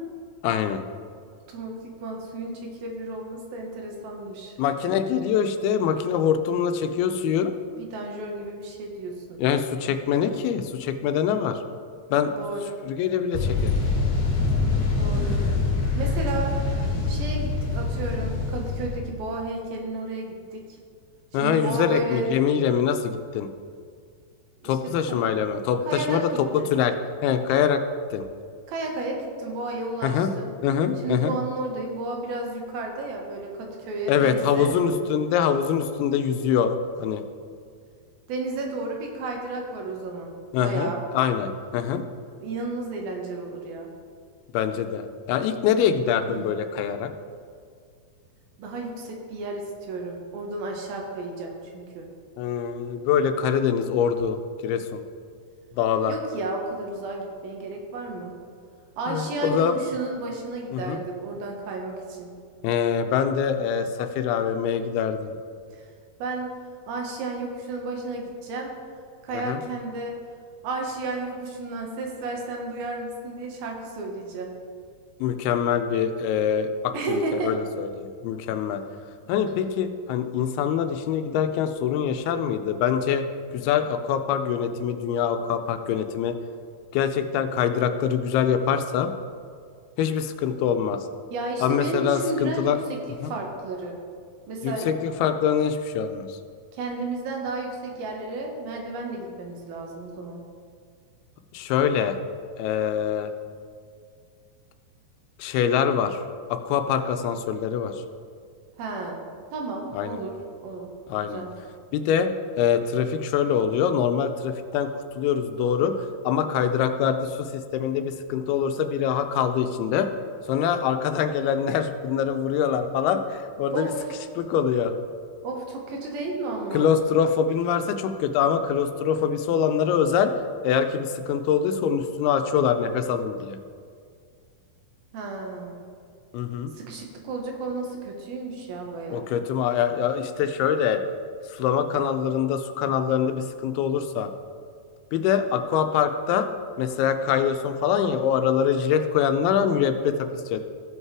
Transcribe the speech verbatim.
Aynen. Otomatikman suyun çekilebilir olması da enteresanmış. Makine geliyor işte, makine hortumla çekiyor suyu. Vidanjör gibi bir şey diyorsun. Yani su çekme ne ki? Su çekmede ne var? Ben süpürgeyle bile çekerim. Mesela şeye gittik, atıyorum Kadıköy'deki boğa heykelinin oraya gittik. Ha, yüzerek mi? Gemiyle mi? Nasıl gittin? Toplu taşımayla mı? Toplu taşıma da toplu tünel. He, kayarak gittin. Kaya kaya gittim, boğaya ulaştım. Şimdi boğanın oradayım. Boğa biraz yukarıda ya, böyle Kadıköy'e. Evet, havuzun üstünde, havuzun üstünde yüzüyor hani. Denize doğru bir kaydırak var o zaman. Bayağı. Aynen. Hı-hı. İnanılmaz eğlenceli olur ya. Bence de. Yani ilk nereye giderdin böyle kayarak? Daha yüksek bir yer istiyorum. Oradan aşağı kayacağım çünkü. Hmm, böyle Karadeniz, Ordu, Giresun, dağlar. Yok ya, o kadar uzağa gitmeye gerek var mı? Aşiyan Yokuşu'nun başına giderdim. Hı-hı. Oradan kaymak için. Ee, ben de e, Safir A V M'ye giderdim. Ben Aşiyan Yokuşu'nun başına gideceğim. Kayarken de Aşiyan Yokuşu'ndan ses versen duyar mısın diye şarkı söyleyeceğim. Mükemmel bir e, aktivite, öyle söyleyeyim. Mükemmel. Hani peki hani insanlar işine giderken sorun yaşar mıydı? Bence güzel aquapark yönetimi, dünya aquapark yönetimi gerçekten kaydırakları güzel yaparsa hiçbir sıkıntı olmaz. Ya işte ama mesela sıkıntılar yükseklik farkları. Mesela yükseklik farklarında hiçbir şey olmaz. Kendimizden daha yüksek yerlere merdivenle gitmemiz lazım o zaman. Şöyle ee, şeyler var. Aquapark asansörleri var. Ha, tamam. Aynen. Olur, olur. Aynen. Güzel. Bir de e, trafik şöyle oluyor. Normal trafikten kurtuluyoruz, doğru. Ama kaydıraklarda su sisteminde bir sıkıntı olursa biri aha kaldı içinde. Sonra arkadan gelenler bunları vuruyorlar falan. Orada of. Bir sıkışıklık oluyor. Of, çok kötü değil mi ama? Klostrofobin varsa çok kötü ama klostrofobisi olanlara özel, eğer ki bir sıkıntı olduysa onun üstünü açıyorlar nefes alın diye. Ha. Hı-hı. Sıkışıklık olacak olması kötüymüş ya bayağı. O kötü mü? Ya, ya işte şöyle, sulama kanallarında, su kanallarında bir sıkıntı olursa. Bir de aquaparkta mesela kayıyorsun falan ya, o aralara jilet koyanlara müebbet hapis cezası.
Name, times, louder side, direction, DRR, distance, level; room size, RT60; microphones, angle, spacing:
voice 1, 0.4-0.8 4.6-7.5 9.4-11.6 12.1-12.4 12.8-13.8 21.3-23.5 24.6-26.9 27.2-27.8 28.1-28.3 30.0-30.3 30.6-31.4 34.1-37.2 40.5-42.0 44.5-47.1 52.4-54.4 54.6-55.0 55.8-56.1 59.1-59.8 60.7-61.0 62.6-65.4 69.3-69.6 75.2-78.8 79.3-83.3 83.5-86.4 86.9-89.1 90.0-91.0 91.6-92.8 93.2-93.3 94.6-96.3 101.5-102.2 102.6-103.3 105.4-106.2 106.5-108.0 109.9-110.2 111.1-111.4 111.9-112.3 112.6-114.9 115.2-116.0 116.2-120.1 120.5-123.9 124.4-124.9 126.7-130.3 130.6-133.6 136.3-136.7 139.1-141.0 141.5-144.3 145.1-146.5 146.8-150.6, left 8 dB, 85° left, 8 dB, 2.6 m, -24 dB
voice 2, 1.5-4.5 7.8-9.4 12.4-12.8 15.0-15.4 16.0-16.5 17.1-20.7 21.4-22.3 24.6-25.3 25.9-26.7 28.7-30.5 31.0-34.8 38.3-41.0 42.4-43.9 46.3-46.5 48.6-52.1 56.1-58.3 59.0-62.3 66.2-66.5 66.9-68.7 69.2-70.2 70.6-74.5 76.9-77.5 79.5-79.6 91.3-94.0 94.5-94.9 96.7-100.4 108.8-109.2 109.5-110.4 110.6-110.9 111.3-111.5 123.7-124.1 125.4-126.9 135.1-135.8 136.7-139.3, right 2 dB, 75° right, 0 dB, 3.0 m, -32 dB
sound 1, 13.3-19.0, left 3 dB, 45° left, 2.6 m, -25 dB
15.0 x 5.5 x 4.8 m, 2.2 s
omnidirectional pair, 4.4 m